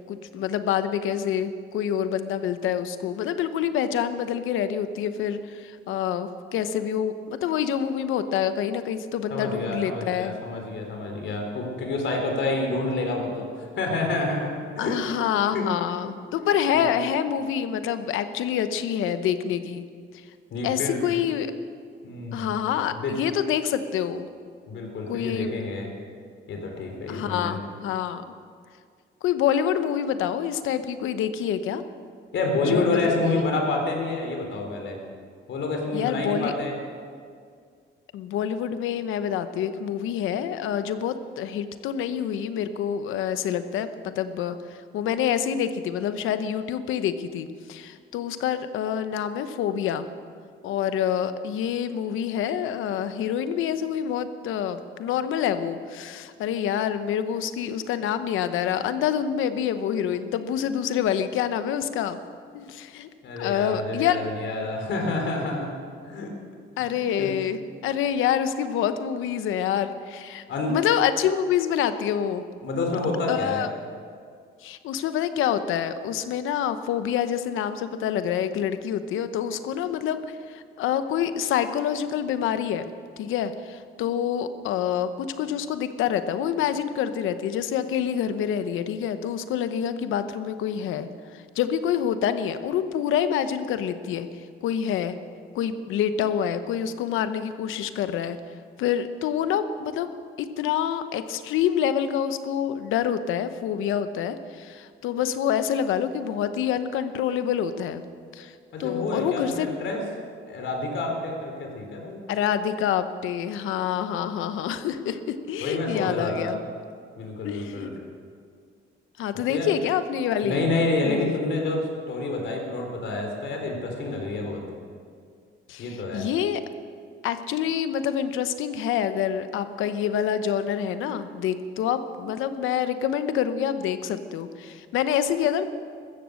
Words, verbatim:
कुछ मतलब बाद में कैसे कोई और बंदा मिलता है उसको, मतलब बिल्कुल ही पहचान बदल के रह रही होती है फिर। अ, कैसे भी वो मतलब वही जो मूवी में होता है, कहीं ना कहीं से तो बंदा समझ ढूंढ गया, समझ लेता है। गया, समझ गया, समझ गया। वो क्योंकि वो साइको तो है ही, ढूँढ लेगा वो तो। हाँ हाँ, तो पर है है मूवी मतलब एक्चुअली अच्छी है देखने की। नहीं ऐसी फिर कोई, हाँ हुँ, हाँ ये बिल तो देख सकते हो बिल्कुल, फिर ये कोई। देखेंगे। ये तो ठीक है, ये तो मैं हाँ हाँ, कोई बॉलीवुड मूवी बताओ इस टाइप की, कोई देखी है क्या यार जो बॉलीवुड वाले ऐसी मूवी मतलब। बना पाते नहीं है, ये बताओ पहले। वो लोग ऐसी मूवी यार बना ही नहीं बॉली पाते। बॉलीवुड में मैं बताती हूँ, एक मूवी है अ, जो बहुत हिट तो नहीं हुई मेरे को अ, ऐसे लगता है, मतलब अ, वो मैंने ऐसे ही देखी थी, मतलब शायद यूट्यूब पे ही देखी थी। तो उसका अ, नाम है फोबिया। और अ, ये मूवी है, हीरोइन भी ऐसे कोई बहुत नॉर्मल है वो। अरे यार मेरे को उसकी उसका नाम नहीं याद आ रहा, अंधाधुंध में भी है वो हीरोइन, तब्बू से दूसरे वाली, क्या नाम है उसका। अरे यार, अ, मुझे भी याद यार नहीं आ रहा। अरे अरे यार उसकी बहुत मूवीज है यार, अन मतलब अच्छी मूवीज बनाती है वो। मतलब उसमें होता क्या है? अ, उसमें पता है क्या होता है, उसमें ना फोबिया जैसे नाम से पता लग रहा है, एक लड़की होती है तो उसको ना मतलब अ, कोई साइकोलॉजिकल बीमारी है, ठीक है। तो अ, कुछ कुछ उसको दिखता रहता है, वो इमेजिन करती रहती है जैसे अकेली घर में रह रही है, ठीक है, तो उसको लगेगा कि बाथरूम में कोई है, जबकि कोई होता नहीं है, और वो पूरा इमेजिन कर लेती है कोई है, कोई लेटा हुआ है, कोई उसको मारने की कोशिश कर रहा है। फिर तो वो ना मतलब इतना एक्सट्रीम लेवल का उसको डर होता है, फोबिया होता है। तो बस वो ऐसे लगा लो कि बहुत ही अनकंट्रोलेबल होता है। अच्छा तो वो है और वो क्या घर उसमें से, एक्ट्रेस? राधिका आप्टे करके थी क्या कोई? राधिका आप्टे, हाँ हाँ हाँ हाँ वही मैं सोच याद आ रहा था। गया। बिल्कुल, बिल्कुल। हाँ तो यार देखिए क्या आपने ये वाली नहीं, नहीं, नहीं, लेकिन मूवी। तुमने जो स्टोरी बताई, प्लॉट बताया इसका यार, इंटरेस्टिंग लग रही है बहुत। ये तो है। ये एक्चुअली मतलब इंटरेस्टिंग है, अगर आपका ये वाला जॉनर है ना देख, तो आप मतलब मैं रिकमेंड करूँगी, आप देख सकते हो। मैंने ऐसे किया था,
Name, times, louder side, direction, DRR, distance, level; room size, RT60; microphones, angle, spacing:
voice 1, 0.1-10.3 14.8-19.8 20.6-21.5 22.3-24.3 25.1-25.5 27.1-28.2 29.2-31.8 32.7-33.4 35.9-36.5 38.1-50.1 50.6-62.2 62.5-63.1 63.4-64.2 66.8-72.4 73.3-73.7 74.6-82.9 83.2-91.1 91.3-94.3 94.6-95.2 95.5-98.4 98.8-100.1 100.4-108.0 108.3-108.5 108.8-109.7 112.3-116.6 117.4-117.9 119.2-120.7 121.0-121.4 125.7-126.6 127.2-135.6, left 9 dB, 90° left, 11 dB, 0.9 m, -27 dB
voice 2, 9.3-15.2 15.5-15.9 16.7-16.8 20.5-21.2 22.0-22.6 22.9-23.2 24.7-25.9 26.5-27.6 32.3-35.0 35.5-36.8 63.2-65.7 66.0-66.3 66.8-67.3 70.5-70.7 72.6-73.7 108.7-110.0 110.5-112.3 115.6-116.5 117.2-117.9 119.5-119.7 120.4-124.6 125.8-126.3, left 2 dB, 70° left, 2 dB, 3.7 m, -28 dB
15.5 x 14.0 x 6.4 m, 2.1 s
cardioid pair, 90°, 20 cm